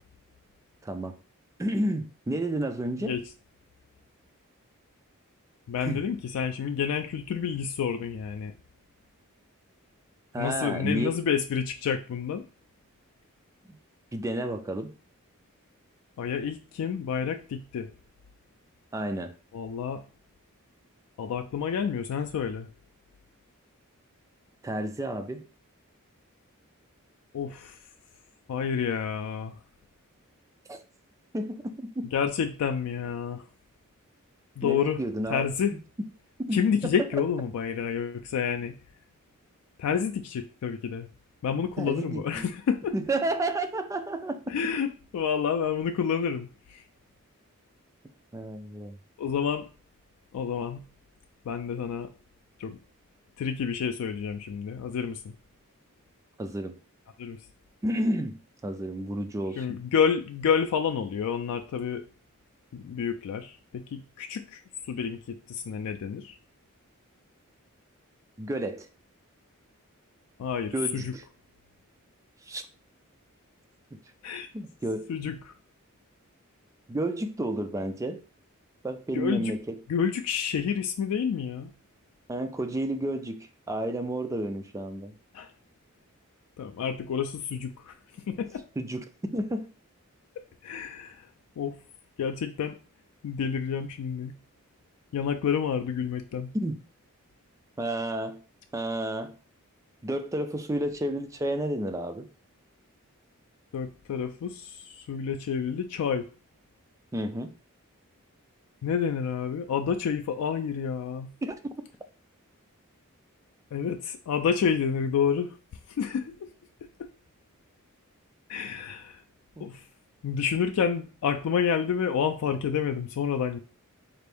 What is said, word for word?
Tamam. Ne dedin az önce? Geç. Ben dedim ki sen şimdi genel kültür bilgisi sordun yani. Nasıl Ha, ne, nasıl bir espri çıkacak bundan? bir dene bakalım. Ay'a ilk kim bayrak dikti? Aynen. Vallahi adı aklıma gelmiyor, sen söyle. Terzi abi. Of, hayır ya. Gerçekten mi ya? Ne Doğru. bekliyordun abi? Terzi. Kim dikecek ki oğlum o bayrağı yoksa yani? Terzi dikecek tabii ki de. Ben bunu Terzi kullanırım bu arada. dikecek. Vallahi ben bunu kullanırım. Aynen. O zaman o zaman ben de sana çok tricky bir şey söyleyeceğim şimdi. Hazır mısın? Hazırım. Hazır mısın? Hazırım. Vurucu olsun. Şimdi göl göl falan oluyor. Onlar tabii büyükler. Peki küçük su birikintisine ne denir? Gölet. Hayır, Gölcük. sucuk. Gö Sucuk. Gölcük de olur bence. Bak benim Gölcük. memleket. Gölcük şehir ismi değil mi ya? Ha, Kocaeli Gölcük. Ailem orada benim şu anda. Tamam, artık orası sucuk. Sucuk. Of, gerçekten delireceğim şimdi. Yanaklarım ağrıdı gülmekten. Ha, ha. Dört tarafı suyla çevrili çaya ne denir abi? Dört tarafı suyla çevrili çay. Hı hı. Ne denir abi? Ada çayı fa... Hayır ya. Evet, ada çayı denir, doğru. Of. Düşünürken aklıma geldi ve o an fark edemedim. Sonradan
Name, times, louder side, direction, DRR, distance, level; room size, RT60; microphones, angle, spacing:
voice 1, 0.8-1.2 1.6-3.2 5.8-6.0 10.3-11.2 13.7-13.8 14.1-14.9 18.9-19.3 24.6-25.5 30.7-30.8 31.3-31.9 34.6-35.5 36.5-36.6 41.8-42.5 42.9-44.6 48.3-49.0 56.4-56.8 57.8-58.4 58.6-59.7 68.4-68.9 70.7-71.2 72.5-72.6 74.5-75.1 76.9-78.2 78.8-79.8 82.3-85.1 88.3-88.4 88.8-89.0 89.3-89.7 96.5-96.8 97.8-98.4 98.7-99.3 100.0-102.3 107.1-107.5 111.4-111.5 119.6-119.7, right 1 dB, 15° right, 8 dB, 0.3 m, -31 dB
voice 2, 5.7-8.5 10.4-12.5 16.2-17.9 19.5-20.0 21.2-22.7 27.3-27.8 28.5-29.6 32.1-33.5 34.6-35.0 35.3-35.8 36.5-38.8 39.8-41.1 41.4-42.9 44.5-46.8 49.2-49.7 50.3-50.8 51.5-52.1 52.6-52.8 53.4-55.3 57.2-57.4 59.6-62.0 62.7-66.4 70.4-71.1 74.2-74.5 75.1-75.5 79.1-79.5 79.9-81.7 85.3-85.5 86.6-87.9 88.3-88.6 90.6-91.3 91.6-91.8 92.2-92.8 93.2-94.4 95.1-96.5 103.7-106.3 108.8-111.3 113.7-115.6 116.0-116.4 117.0-117.1 118.5-119.2 119.6-119.8 120.2-123.6, left 7 dB, 80° left, 7 dB, 0.3 m, -29 dB
4.3 x 2.5 x 3.4 m, 0.37 s
head